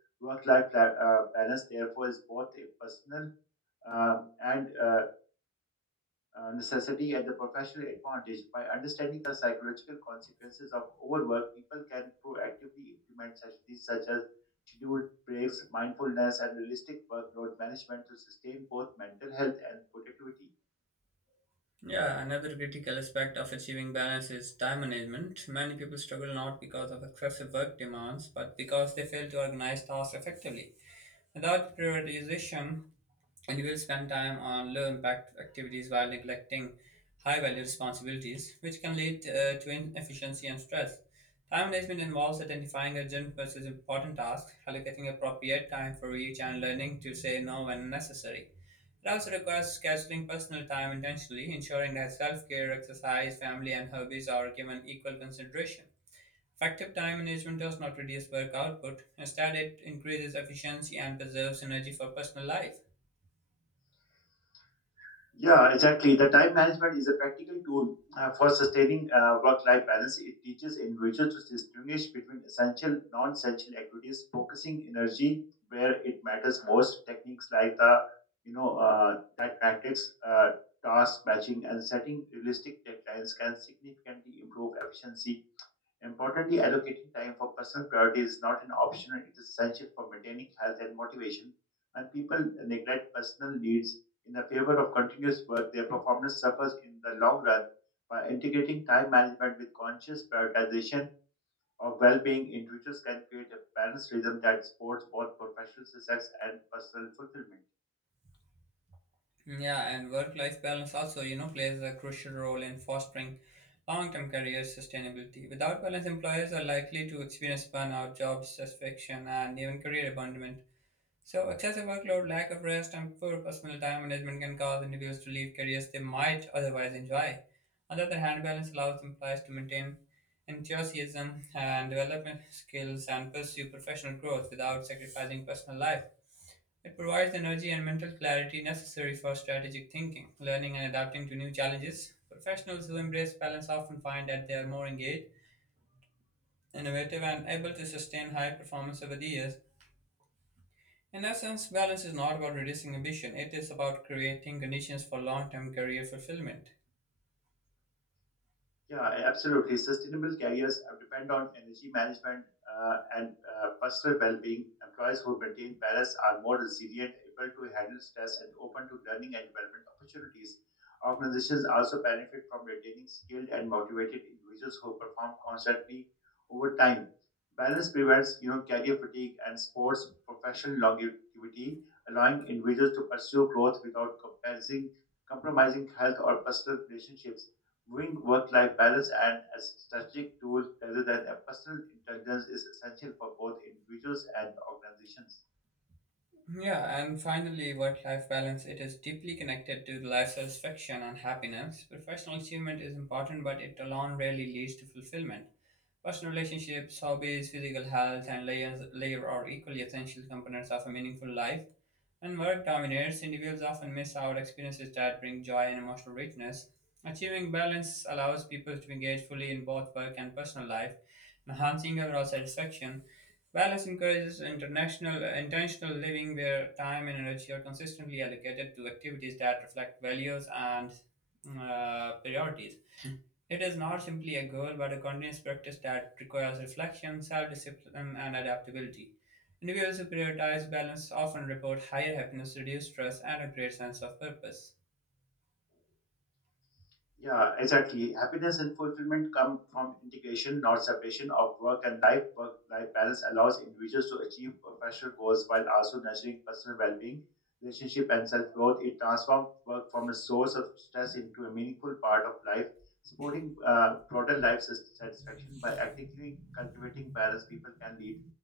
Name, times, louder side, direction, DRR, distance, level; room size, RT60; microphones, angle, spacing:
voice 1, 0.2-3.3 3.8-5.1 6.3-9.7 10.1-11.4 11.7-12.5 13.1-13.3 13.7-14.2 14.8-16.8 17.1-18.0 18.4-19.8 20.2-20.3 65.4-75.4 75.7-78.2 78.5-80.5 80.8-82.6 82.8-85.4 86.0-91.5 91.9-93.9 94.3-97.6 98.1-101.1 101.8-103.4 103.7-105.3 105.6-105.7 106.1-107.1 107.3-107.5 158.9-164.7 165.0-167.1 167.4-169.7 170.3-170.5 171.0-172.2 172.5-174.1 174.5-176.0 176.5-177.0 177.6-180.1 180.4-181.1 181.3-181.7 182.1-184.1 184.4-184.9 185.3-187.1 187.9-191.8 192.1-193.1 193.4-194.7 195.1-195.2 247.2-249.9 250.2-257.2 257.6-260.6 260.9-262.7 263.2-265.1 265.5-265.9 266.1-267.4 267.8-268.1, left 1 dB, 50° left, -2 dB, 1.1 m, -30 dB
voice 2, 21.8-32.8 33.5-36.7 37.2-40.9 41.5-48.4 49.0-55.8 56.1-56.2 56.6-62.7 65.0-65.2 109.5-120.6 121.3-127.4 127.9-129.9 130.5-136.0 137.0-145.2 146.7-149.5 151.1-156.6 196.5-205.4 206.0-211.6 212.2-216.6 217.0-223.2 223.5-231.0 231.4-233.2 233.5-239.1 239.6-244.7 265.2-265.7 266.3-267.2 268.0-268.1, right 1 dB, 30° right, 2 dB, 0.6 m, -36 dB
3.4 x 2.1 x 2.5 m, 0.34 s
head